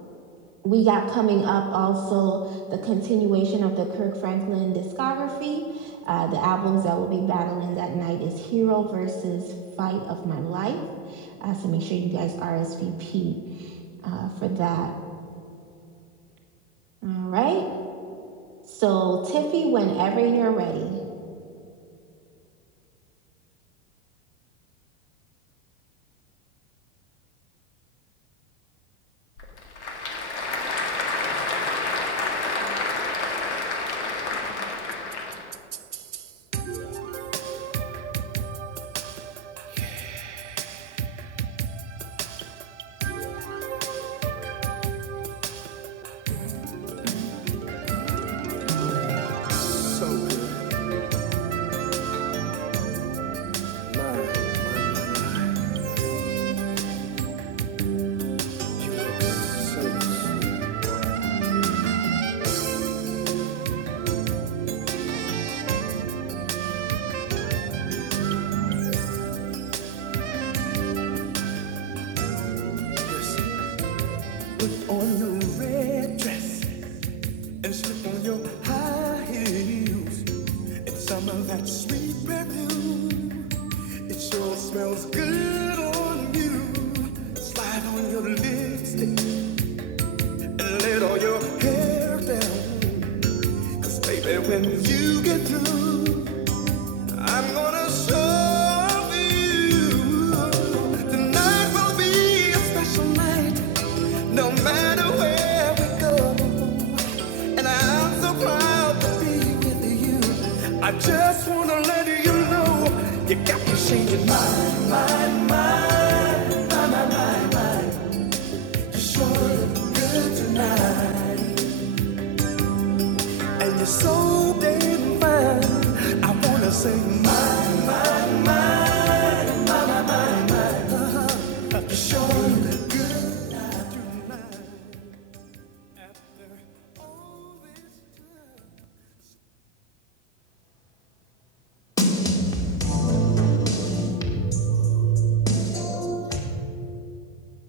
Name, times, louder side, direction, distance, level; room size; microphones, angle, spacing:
voice 1, 0.6-10.8 11.1-14.9 17.0-17.7 18.7-21.0, right 8 dB, 35° right, 0.8 m, -24 dB
Applause / Crowd, 29.4-35.5, left 3 dB, 70° left, 2.0 m, -28 dB
voice 2, 35.9-36.2 36.5-135.5 136.0-136.1 136.4-136.6 137.0-137.8 138.4-138.5, right 8 dB, 80° right, 0.6 m, -24 dB
voice 3, 142.0-146.4, right 3 dB, 10° left, 2.1 m, -23 dB
17.0 x 6.2 x 6.4 m
figure-of-eight pair, 90°, 35 cm